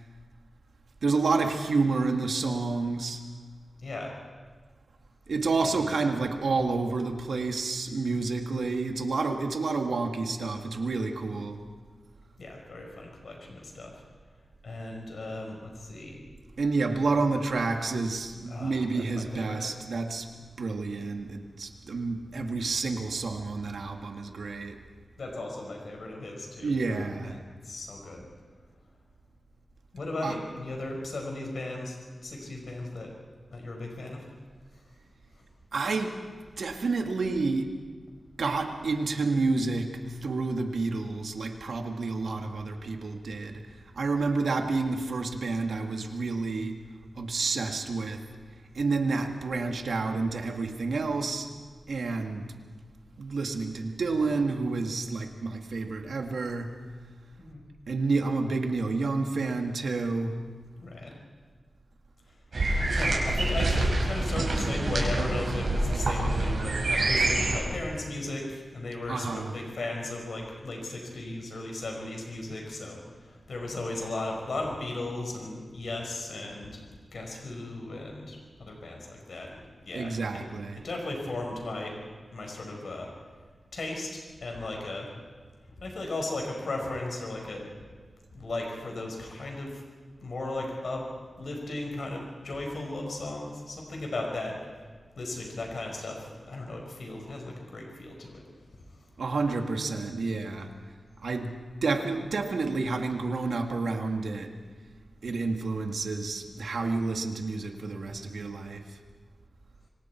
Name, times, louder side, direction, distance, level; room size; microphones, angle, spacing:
voice 1, 1.0-3.2 5.3-11.6 16.6-20.3 20.6-24.8 26.6-27.4 30.2-30.3 35.7-36.2 36.6-37.8 38.4-43.6 43.9-46.8 47.2-48.2 48.7-51.5 51.9-52.6 53.2-56.7 57.9-60.4 69.1-69.5 79.9-80.8 99.2-100.7 101.2-104.6 105.2-108.8, right 3 dB, 85° right, 2.1 m, -29 dB
voice 2, 3.8-4.1 5.6-5.7 12.4-13.9 14.6-16.2 18.5-19.6 25.2-27.4 27.6-28.3 29.9-33.1 33.5-34.3 57.4-57.6 60.8-61.1 62.9-76.8 77.1-79.6 79.9-80.5 80.8-81.9 82.3-83.1 83.7-85.1 85.8-87.7 88.3-89.8 90.2-91.1 91.4-94.6 95.2-98.4, left 2 dB, 70° left, 4.8 m, -36 dB
sound 1, 62.5-67.6, right 2 dB, 60° right, 5.6 m, -26 dB
26.5 x 25.0 x 4.6 m
wide cardioid pair, 120°, 0 cm